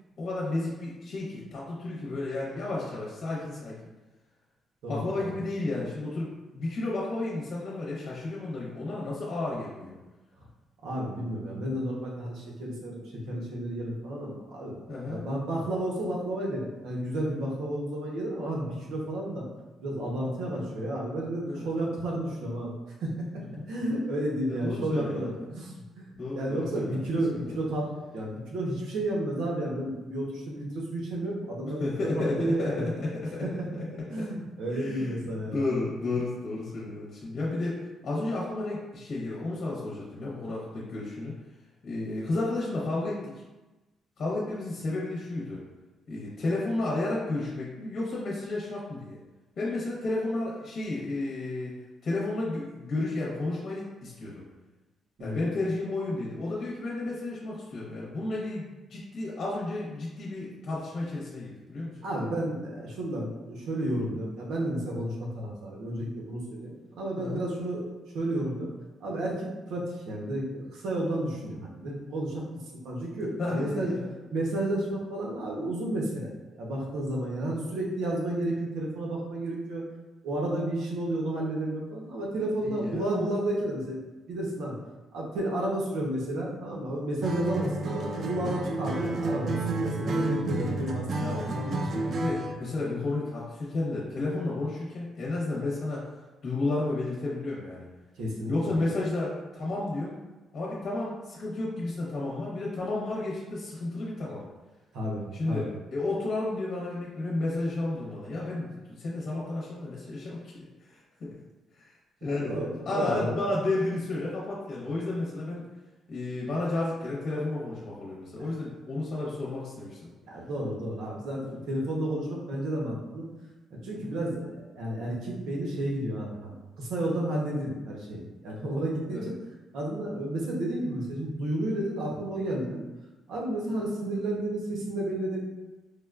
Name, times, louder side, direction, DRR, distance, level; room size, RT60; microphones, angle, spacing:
voice 1, 0.2-3.9 4.9-10.0 14.9-15.3 21.4-21.6 23.4-23.7 24.5-25.5 26.1-27.2 31.8-33.5 33.7-34.3 34.7-35.2 35.5-41.3 41.8-43.3 44.2-45.6 46.1-49.2 49.6-51.7 52.0-54.4 55.2-62.0 67.2-67.5 73.4-74.1 82.6-83.3 88.4-88.7 91.2-96.0 96.4-97.9 98.5-100.2 100.5-104.4 105.3-111.3 111.8-111.9 112.2-112.6 112.8-115.7 116.1-120.1 121.4-121.6 123.9-124.1 129.1-129.3, left 2 dB, 55° left, -5 dB, 0.9 m, -32 dB
voice 2, 4.8-5.3 10.8-14.8 15.1-19.5 19.8-22.7 23.0-23.1 23.7-31.8 32.1-32.9 33.4-33.7 34.1-35.7 55.2-55.4 62.0-68.7 69.0-72.4 72.8-73.9 74.3-79.8 80.2-84.0 84.3-84.7 85.1-91.3 98.2-98.7 104.9-105.7 112.2-113.3 118.4-118.5 120.3-123.3 123.7-129.3 129.7-132.8 133.3-135.4, right 1 dB, 85° right, -2 dB, 0.8 m, -32 dB
Acoustic guitar, 87.2-92.6, right 2 dB, 55° right, 0.4 m, -31 dB
4.8 x 2.2 x 2.4 m, 1.1 s
cardioid pair, 90°, 0 cm